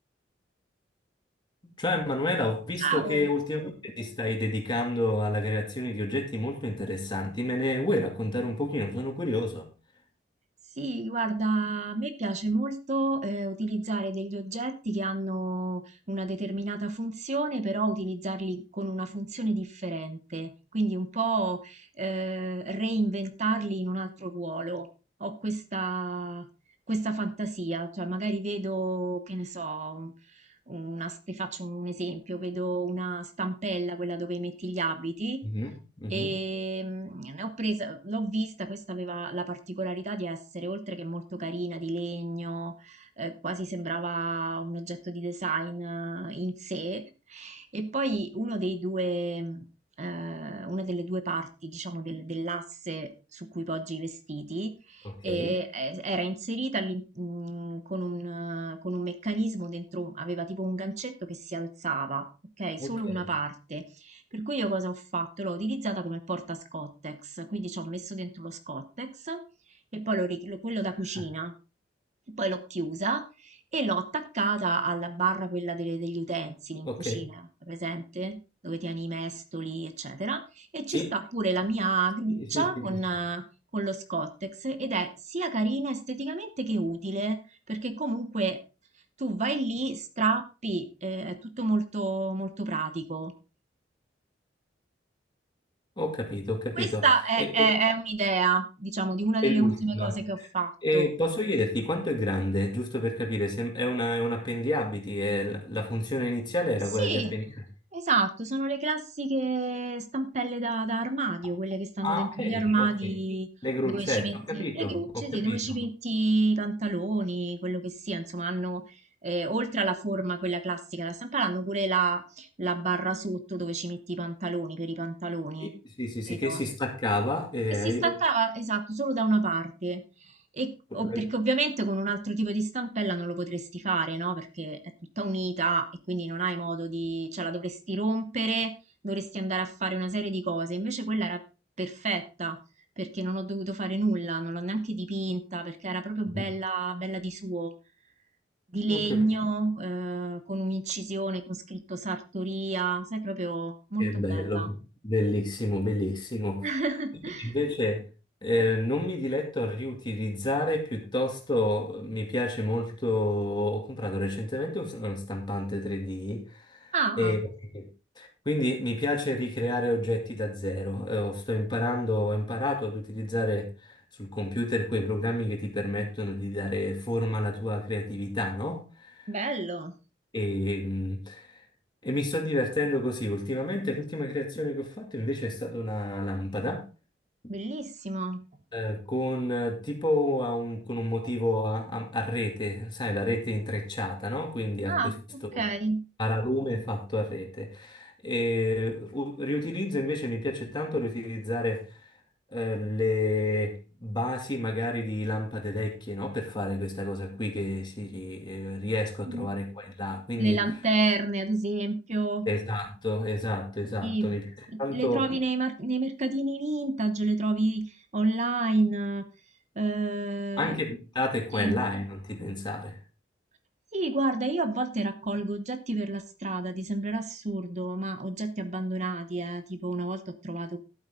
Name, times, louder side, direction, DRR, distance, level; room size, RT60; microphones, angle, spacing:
voice 1, 1.8-9.7 35.4-35.7 36.0-36.3 55.0-55.6 62.8-63.3 71.2-71.3 76.8-77.2 80.9-81.1 82.3-82.6 96.0-97.0 97.4-97.7 99.4-100.2 100.8-107.4 112.0-113.1 113.6-115.8 125.6-125.7 126.0-128.1 130.9-131.2 146.3-146.4 148.9-149.2 154.0-154.8 155.0-156.7 157.4-158.0 158.4-167.4 167.7-167.9 168.2-179.3 180.3-181.5 182.0-186.8 188.7-195.1 195.5-195.6 196.2-201.8 202.5-210.6 212.5-214.5 214.8-215.3 220.6-223.0, left 1 dB, 25° left, 3 dB, 2.4 m, -30 dB
voice 2, 2.8-3.3 10.8-24.9 25.2-26.5 26.9-30.1 30.7-35.5 36.1-47.0 47.3-49.6 50.0-62.3 62.6-69.4 69.9-71.5 72.3-83.5 83.7-87.4 87.7-88.6 89.2-93.3 96.8-101.1 107.0-107.3 107.9-113.5 113.9-125.7 126.3-126.6 127.7-134.8 135.2-138.7 139.0-141.4 141.8-142.6 143.0-147.7 148.7-154.7 156.6-157.5 166.9-167.3 179.3-179.9 187.5-188.5 194.9-195.2 195.6-196.0 209.3-209.5 210.4-212.5 214.0-214.4 214.9-219.3 219.8-220.8 221.5-221.8 223.9-230.8, right 3 dB, 40° right, 9 dB, 1.0 m, -30 dB
11.5 x 8.8 x 3.8 m, 0.31 s
head